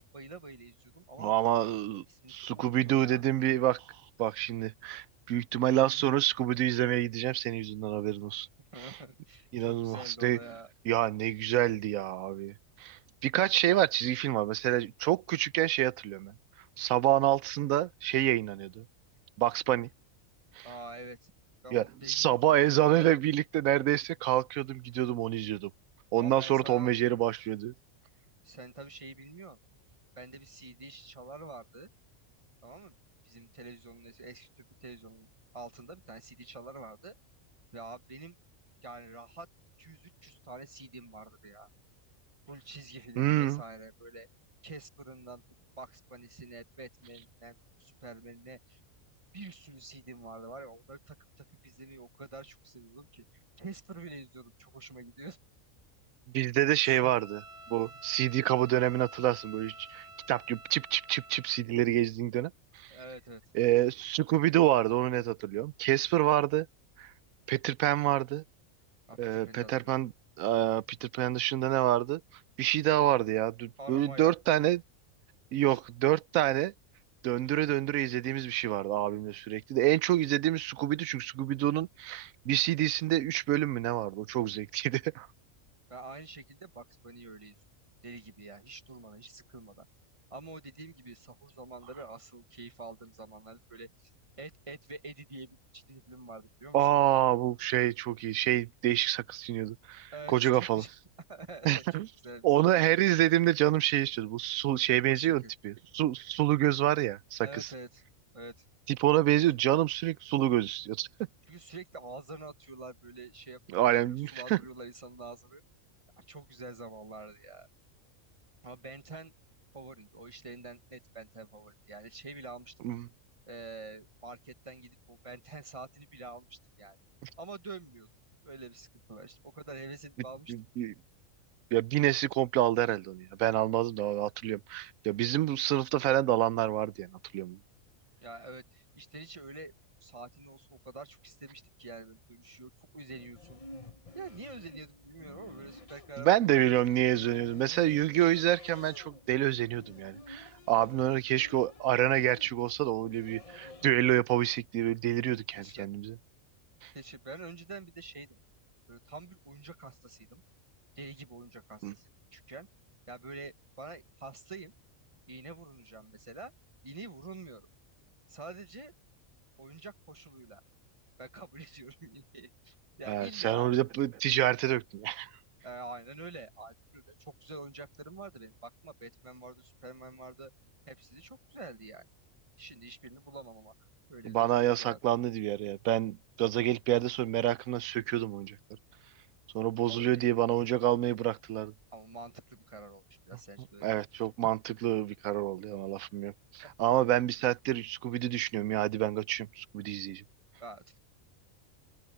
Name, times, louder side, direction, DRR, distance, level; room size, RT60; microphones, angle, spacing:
voice 1, 0.1-1.3 2.1-3.2 5.9-6.1 8.7-10.7 13.7-13.8 20.6-21.3 21.6-22.4 22.8-23.1 26.2-26.9 28.4-29.6 30.2-31.9 32.6-32.9 33.2-34.5 34.8-35.3 35.5-37.2 37.7-38.3 38.8-39.5 39.8-41.7 42.5-44.3 44.6-45.4 45.8-48.8 49.3-53.2 53.6-55.4 56.9-57.1 62.9-63.4 69.1-70.0 73.8-74.3 75.7-75.8 85.9-87.5 88.0-89.9 90.3-94.1 94.4-96.8 100.1-100.9 101.3-102.5 105.1-105.5 107.4-108.0 108.3-108.6 109.3-109.4 111.5-115.6 116.2-117.7 118.6-119.3 119.7-122.7 123.5-127.0 127.4-128.1 128.4-130.5 138.2-139.7 140.0-143.6 144.1-146.7 155.5-155.9 156.9-158.4 158.9-160.4 161.0-162.7 163.1-164.7 165.3-166.5 166.8-167.7 168.3-168.9 169.6-170.6 171.2-173.7 175.6-180.5 180.9-182.1 182.6-183.7 184.1-185.0 189.8-190.2 191.9-194.0 194.4-194.5 196.6-196.7 200.6-201.0, right 3 dB, 25° right, 1.2 m, -47 dB
voice 2, 1.2-3.8 4.2-8.5 8.8-8.9 9.5-10.4 10.9-16.3 16.8-18.8 19.4-19.9 20.6-20.7 21.7-25.7 26.1-27.7 43.2-43.6 56.3-57.4 57.7-63.0 63.5-66.7 67.0-67.1 67.5-68.4 69.2-70.1 70.4-72.2 72.6-74.8 75.5-76.7 77.2-85.3 96.7-100.8 101.6-102.1 102.4-107.7 108.9-111.1 113.7-114.6 122.8-123.0 127.2-127.3 130.5-130.9 131.7-137.6 146.2-156.1 156.8-156.9 161.8-161.9 173.1-175.3 184.2-188.6 189.5-191.7 193.8-200.2, right 14 dB, 85° right, 1.0 m, -28 dB
Bowed string instrument, 56.8-61.7, right 2 dB, 45° left, 3.3 m, -50 dB
sound 1, 143.1-154.0, left 2 dB, 30° left, 0.9 m, -51 dB
open air
omnidirectional pair, 1.4 m